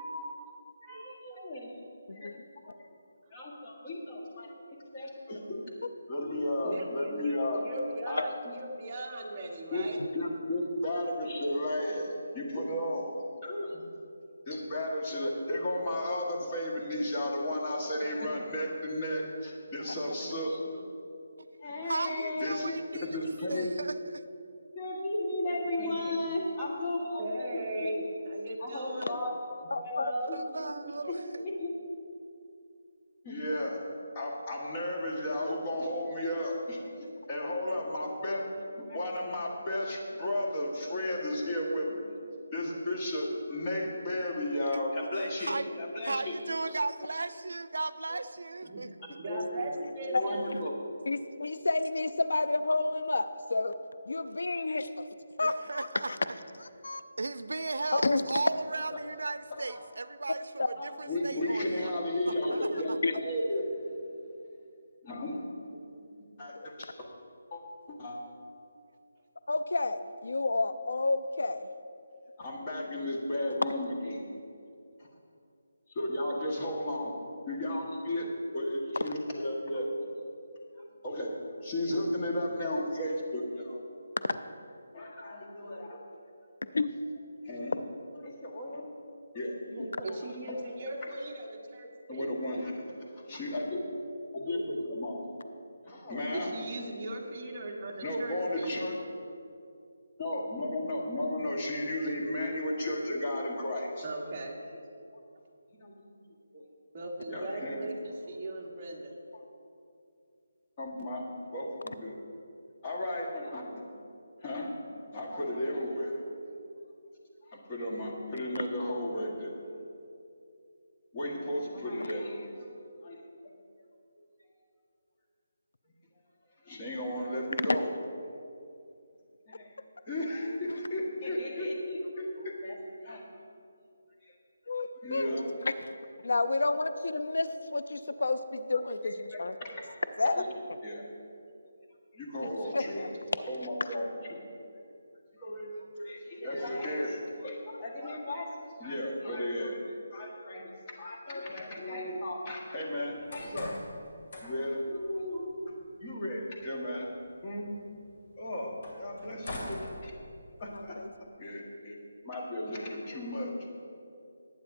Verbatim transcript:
Let me uh let Listen, me you uh you're I beyond you're beyond ready, this right? this this battery should last. You put it on. Mm. This battery should last. Here go my other favorite niece, y'all, the one I said they run neck to neck. This her sister. How you This is this is doing? Paige. Good evening, everyone. I'm doing well. Hey, how you I hope doing? all is Hello. well. Yeah. I'm I'm nervous, y'all. Who gonna hold me up? And hold up, my best one of my best brother friends is here with me. This Bishop Nate Berry, y'all. God bless you. How, God bless how you. you doing? God bless you. God bless you. God bless you, Bishop. Wonderful. He, he said he needs somebody to hold him up. So you're being held. He's being held all around the United States. Everybody's from a different we, state. We can't hardly hear y'all. Okay, you are okay. I'm back in this bad room again. So y'all just hold on. Do y'all see it? Okay, she's hooking it up now on Facebook, y'all. Mm-hmm. Is your order? Yeah. Is she using your feed or the church feed? What a one. She, I just, I just put them on. Oh, is she using your feed or, or the no, church going feed? To church. No, no, no, no, no, no, no. She's using Emmanuel Church of God in Christ. Okay. Well, congratulations to you and Brenda. Um, my, both of them do. All right. Huh? I put it everywhere. I put it on my, put it in another hole right there. Where you supposed to put it at? She ain't gonna wanna let me go. Yeah. Now, we don't want you to miss what you're supposed to be doing because you're trying to fix that. Yeah. You can hold on to it. Hold my phone to it. That's the gas. Under your glasses? Yeah, where they at? Hey, man. You ready? You ready? Yeah, man. Hmm? Oh, God bless you. Yeah, it might be a little bit too much.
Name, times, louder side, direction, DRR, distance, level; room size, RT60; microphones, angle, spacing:
voice 1, 0.0-0.4 0.9-1.7 2.2-2.3 2.6-2.8 3.3-4.5 4.9-5.6 6.1-7.6 8.1-8.5 9.7-9.9 10.1-13.1 13.4-13.9 14.5-20.8 21.6-23.7 24.7-27.5 27.8-28.0 28.6-29.3 29.6-30.4 31.4-31.7 33.2-36.9 37.3-42.0 42.5-46.3 48.1-48.2 49.3-49.5 50.0-50.7 58.9-59.0 59.6-59.8 60.8-63.7 65.0-65.4 65.7-65.8 66.4-66.9 67.5-67.6 67.9-68.2 72.4-74.2 75.9-77.1 77.5-79.9 81.0-81.3 81.6-83.8 84.9-86.0 87.4-87.8 88.2-88.8 89.3-90.6 92.1-93.8 94.3-95.2 95.9-96.5 98.0-98.9 100.2-104.1 105.1-105.2 105.8-106.1 106.5-106.7 107.3-107.9 110.8-111.2 111.5-112.2 112.8-113.9 114.4-114.7 115.1-116.2 117.5-119.5 121.1-122.6 123.0-123.2 126.6-127.9 129.5-129.7 130.1-132.8 133.0-133.3 134.2-134.3 135.0-135.5 139.3-139.9 140.4-140.5 140.8-141.0 142.1-143.0 143.5-144.4 145.4-149.8 150.1-153.8 154.4-155.6 156.0-157.1 157.4-157.7 158.4-160.1 160.6-161.0 161.4-162.0 162.2-163.8, left 1 dB, 25° left, -3 dB, 1.5 m, -34 dB
voice 2, 6.6-10.0 27.2-29.2 30.5-31.0 37.7-37.8 48.6-48.8 49.2-50.4 90.0-92.4 96.3-98.8 104.0-104.6 106.9-109.1, right 1 dB, 25° right, -2 dB, 1.2 m, -38 dB
voice 3, 21.8-23.1 23.5-24.2 30.3-31.5 44.7-44.8 45.2-45.7 46.0-48.9 55.4-56.1 57.2-61.9 62.3-63.0, right 3 dB, 85° right, 13 dB, 0.4 m, -36 dB
voice 4, 29.7-30.1 50.1-50.2 50.5-50.6 51.1-53.7 54.1-55.1 55.4-56.2 56.6-57.0 57.9-58.2 60.6-60.7 63.0-63.1 66.6-66.7 69.5-71.7 84.3-84.4 86.7-86.9 111.5-111.6 134.7-135.3 135.6-136.0 136.2-139.6 140.2-140.4 142.4-143.1 160.7-161.1, left 3 dB, 80° left, 11 dB, 0.5 m, -30 dB
baby birth doorhandle, 153.0-160.8, left 1 dB, 45° left, 2.5 m, -46 dB
19.0 x 8.7 x 2.7 m, 2.5 s
hypercardioid pair, 170°, 0 cm